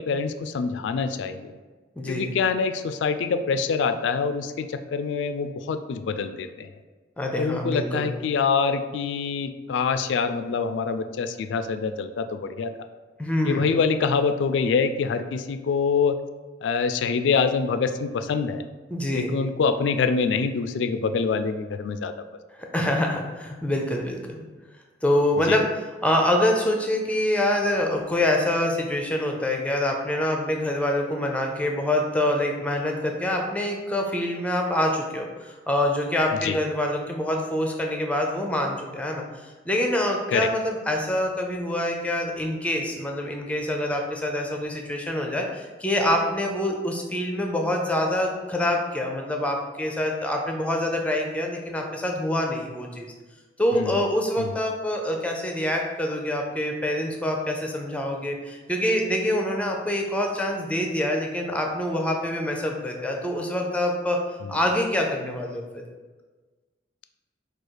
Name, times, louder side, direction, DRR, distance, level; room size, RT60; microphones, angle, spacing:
voice 1, 0.0-1.5 2.1-6.7 7.3-12.7 13.4-16.2 16.6-18.6 19.1-22.2 25.5-25.6 36.4-36.6 40.3-40.5 53.7-53.9 54.4-54.5 64.4-64.6, left 5 dB, 75° left, 10 dB, 0.3 m, -25 dB
voice 2, 2.0-2.3 7.2-8.1 13.2-13.7 18.9-19.3 22.7-24.4 25.0-53.1 53.6-64.2 64.5-65.8, left 1 dB, 5° left, 1 dB, 0.5 m, -25 dB
4.8 x 2.4 x 4.6 m, 1.3 s
head